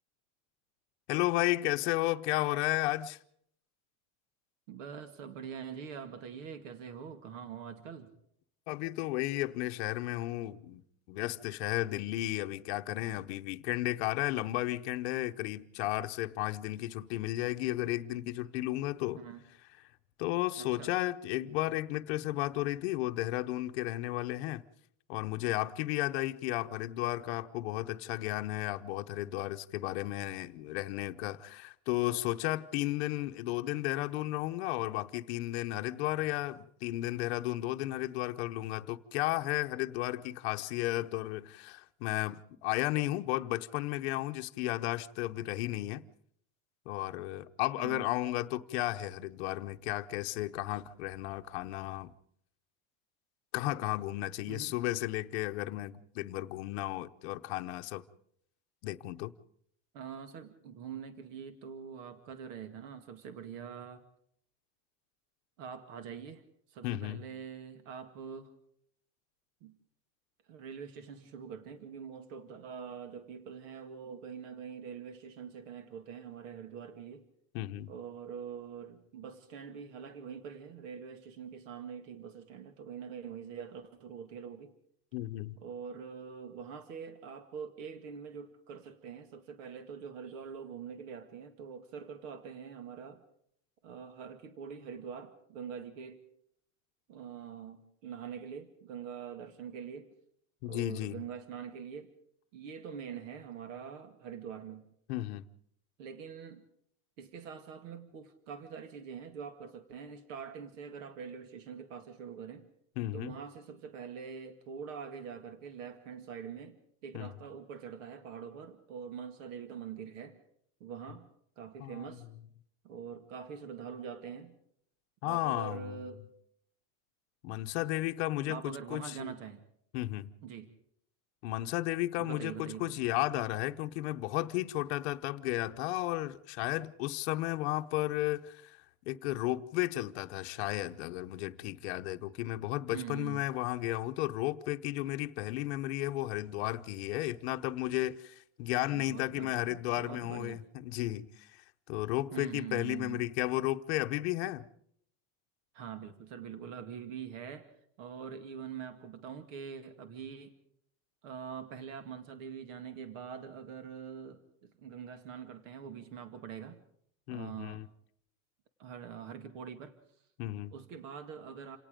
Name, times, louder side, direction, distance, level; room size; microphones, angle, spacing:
voice 1, 1.1-3.2 8.7-19.2 20.2-24.6 25.1-46.0 46.9-52.1 53.5-58.0 58.8-59.3 66.8-67.2 77.5-77.9 85.1-85.6 100.6-101.3 105.1-105.5 113.0-113.3 117.1-117.3 121.8-122.1 125.2-126.0 127.4-129.3 129.9-130.3 131.4-154.7 167.3-167.9 170.4-170.7, left 17 dB, 50° left, 0.9 m, -33 dB
voice 2, 4.7-8.1 19.2-19.4 20.6-20.9 47.8-48.1 54.5-54.8 59.9-64.0 65.6-66.4 66.7-68.5 69.6-69.8 70.5-77.2 77.9-84.7 85.6-93.2 93.8-96.2 97.1-100.1 100.6-102.1 102.5-104.9 106.0-106.6 107.2-112.7 113.1-120.4 120.8-121.3 121.6-122.2 122.8-124.6 125.2-126.2 127.5-127.6 128.5-129.6 130.4-130.8 132.2-133.0 142.9-143.5 148.9-150.6 152.3-153.3 155.7-157.7 158.0-160.5 161.2-166.8 167.3-167.9 168.8-170.0 170.7-171.8, right 7 dB, 65° right, 2.2 m, -44 dB
28.0 x 18.0 x 5.1 m
supercardioid pair, 175°, 41 cm